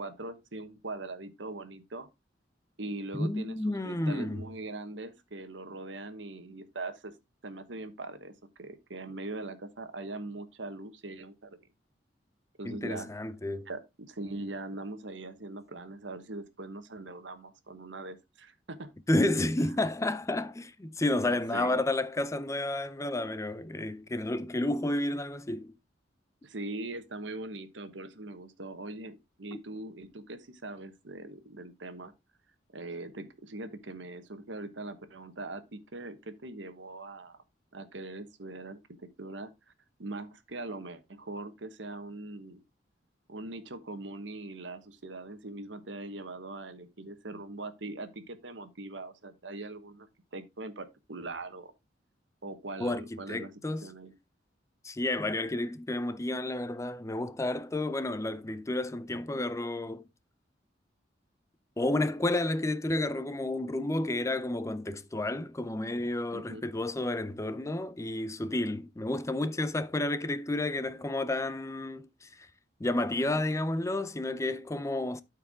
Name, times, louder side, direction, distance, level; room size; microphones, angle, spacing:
voice 1, 0.0-2.1 2.8-7.1 7.4-8.3 8.6-11.6 12.6-13.1 13.7-18.9 21.3-21.8 26.4-32.1 32.7-37.4 37.7-39.5 40.0-42.6 43.3-51.7 52.4-53.5 53.8-54.1 66.3-66.6, right 2 dB, 90° right, 1.2 m, -41 dB
voice 2, 3.1-4.5 12.7-13.7 19.1-25.7 29.5-29.6 52.8-53.9 54.8-60.1 61.8-72.5 72.8-75.2, left 2 dB, 15° left, 0.5 m, -31 dB
12.5 x 4.7 x 3.5 m
head